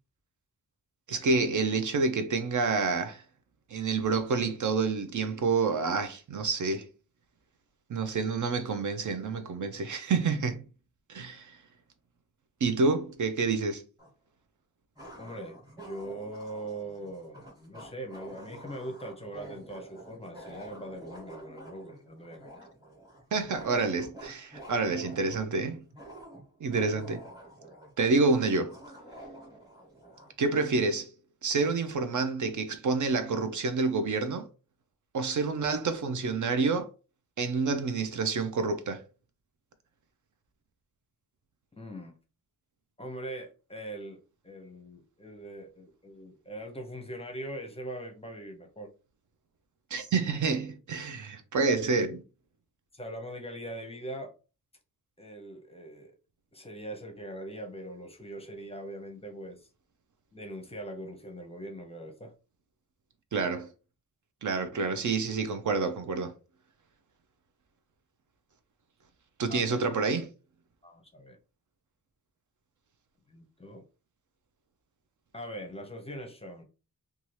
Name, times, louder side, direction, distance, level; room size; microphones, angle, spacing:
voice 1, 1.1-3.2 3.7-6.9 7.9-10.6 11.1-11.6 12.6-13.8 23.3-25.8 26.6-27.2 28.0-28.8 30.4-31.1 31.4-34.5 35.1-36.9 37.4-39.0 49.9-52.2 63.3-63.7 64.4-66.3 69.4-70.3, right 4 dB, 60° right, 0.5 m, -28 dB
sound 1, 14.0-14.1 15.0-30.3, right 1 dB, 10° right, 1.1 m, -48 dB
voice 2, 15.2-22.6 41.8-42.1 43.0-48.9 51.6-51.7 52.9-54.3 55.2-56.1 56.5-59.7 60.3-62.3 69.5-69.8 70.8-71.4 73.3-73.8 75.3-76.6, right 1 dB, 15° left, 0.6 m, -41 dB
2.7 x 2.3 x 3.1 m
wide cardioid pair, 95°, 35 cm